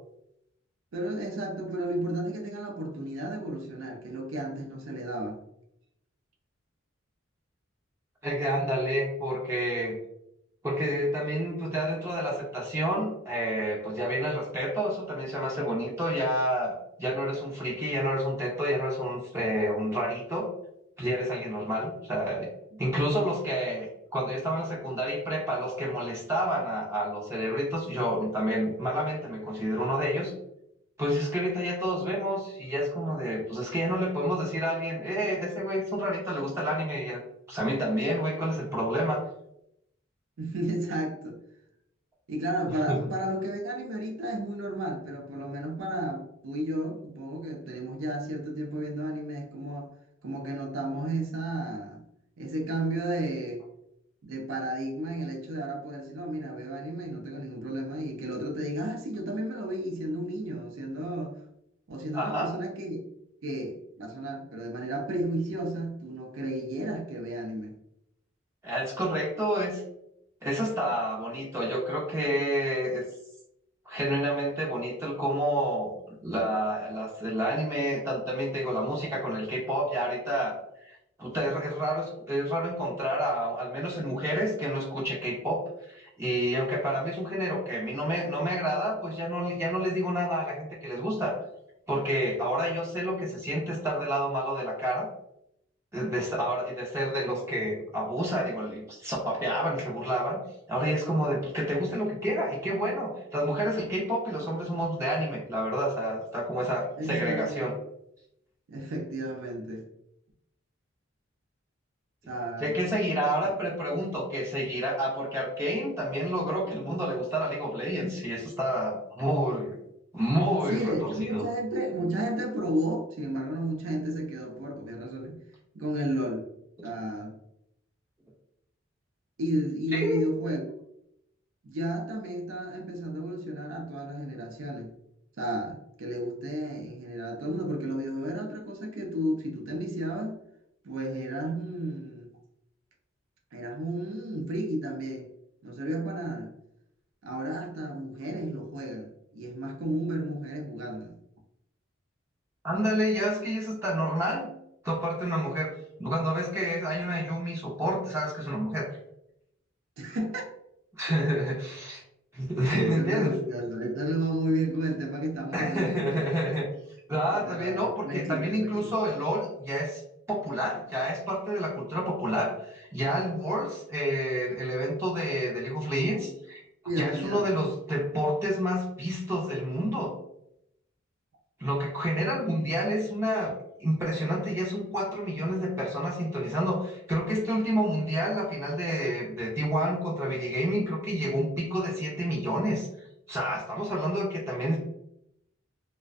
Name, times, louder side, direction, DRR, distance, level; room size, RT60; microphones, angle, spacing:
voice 1, 0.9-5.4 22.7-22.8 40.4-41.4 42.3-49.9 50.2-52.0 52.4-53.6 54.2-61.3 61.9-63.0 63.4-67.7 107.0-107.7 108.7-109.8 112.3-112.8 113.4-113.5 120.7-125.4 125.7-126.4 126.8-127.4 129.4-130.7 131.6-134.9 135.4-140.4 140.8-142.3 143.5-145.3 145.6-146.5 147.2-151.2 160.0-160.5 162.7-166.2 167.3-168.9 176.9-177.4, right 1 dB, 80° right, 2 dB, 0.5 m, -32 dB
voice 2, 8.2-10.0 10.6-20.5 21.0-22.5 22.8-30.3 31.0-37.2 37.5-39.2 42.9-43.1 62.1-62.5 68.6-69.8 70.4-73.0 73.9-80.6 80.9-81.0 81.2-91.4 91.9-95.1 95.9-100.4 100.7-107.7 112.6-119.8 120.1-121.4 129.9-130.2 152.6-154.5 154.8-155.7 156.0-158.9 161.0-162.0 162.3-163.3 165.5-166.7 167.1-170.0 170.3-176.6 177.0-180.1 181.6-192.9 193.3-194.8, equal, 15° right, -3 dB, 0.4 m, -29 dB
2.5 x 2.1 x 2.4 m, 0.78 s
head